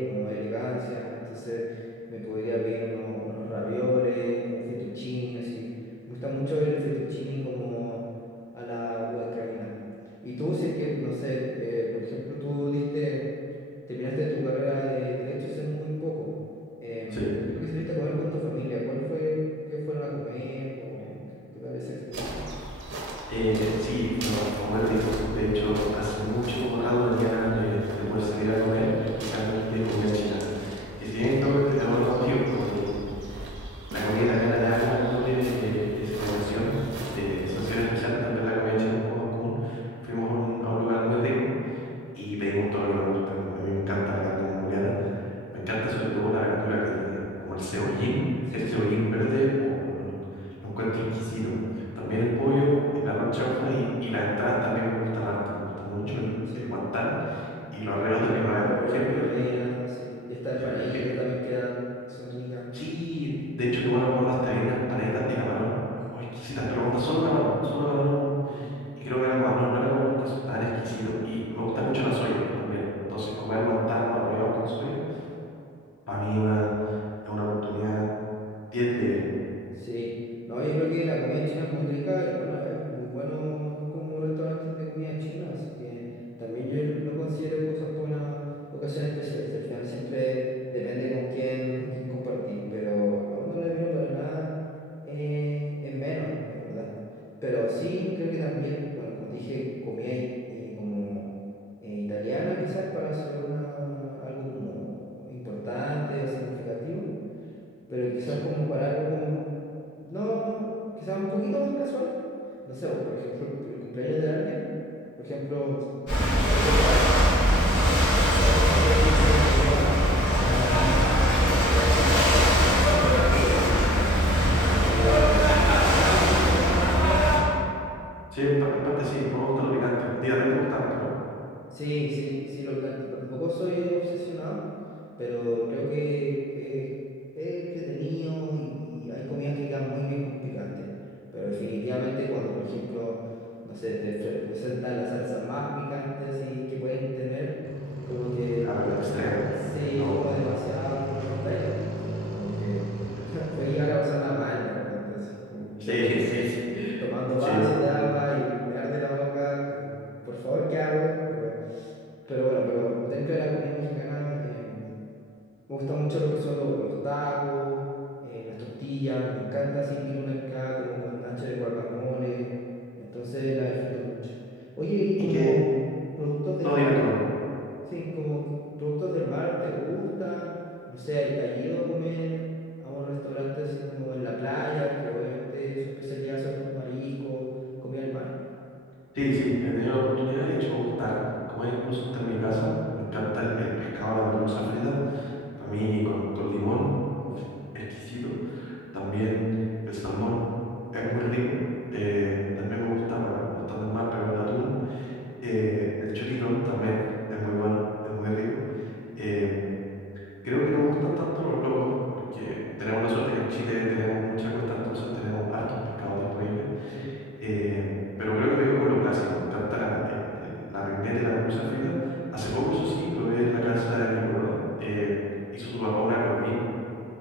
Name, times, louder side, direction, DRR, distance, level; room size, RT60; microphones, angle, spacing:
voice 1, 0.0-5.7 6.1-8.0 8.5-9.8 10.2-13.3 13.9-16.3 16.8-19.4 19.7-22.4 47.8-48.2 48.5-48.7 56.0-56.7 58.1-62.7 68.4-68.7 71.6-71.9 79.8-80.2 80.5-86.0 86.4-88.4 88.7-94.5 95.0-96.9 97.4-101.3 101.8-107.1 107.9-109.5 110.0-112.1 112.7-114.6 115.2-115.9 116.4-117.6 118.4-122.3 122.9-124.3 124.7-127.6 131.7-134.6 135.2-136.9 137.3-140.9 141.3-143.2 143.6-147.5 148.1-149.1 149.7-156.5 157.0-161.9 162.3-164.9 165.7-167.9 168.2-172.5 173.0-174.3 174.8-175.6 176.2-177.0 177.9-178.5 178.8-180.6 180.9-182.4 182.8-187.5 187.8-188.3 215.6-215.8 216.9-217.1, equal, 15° left, -6 dB, 0.4 m, -30 dB
sound 1, 22.1-37.9, right 1 dB, 55° right, 0.5 m, -39 dB
voice 2, 23.3-28.9 29.2-33.4 33.9-36.7 37.1-41.8 42.1-45.2 45.5-48.2 48.5-50.2 50.6-59.3 60.6-61.0 62.7-63.3 63.6-65.8 66.1-68.7 69.0-72.8 73.1-75.0 76.1-77.0 77.2-78.1 78.7-79.2 128.3-131.1 148.6-149.4 149.9-150.2 155.8-156.4 156.7-157.0 157.5-157.7 175.3-175.6 176.6-177.2 189.1-195.3 195.6-196.9 197.2-197.3 197.7-199.5 199.9-200.4 200.9-201.6 201.9-205.1 205.4-207.0 207.3-207.8 208.0-208.9 209.2-209.7 210.4-215.6 216.0-217.0 217.4-217.9 218.2-225.2 225.5-226.5, equal, 80° left, -7 dB, 1.0 m, -27 dB
Ocean / Boat Water vehicle, 116.1-127.4, equal, 55° left, 1.2 m, -21 dB
sound 2, 147.6-153.9, equal, 85° right, 0.7 m, -35 dB
3.3 x 2.3 x 4.3 m, 2.6 s
head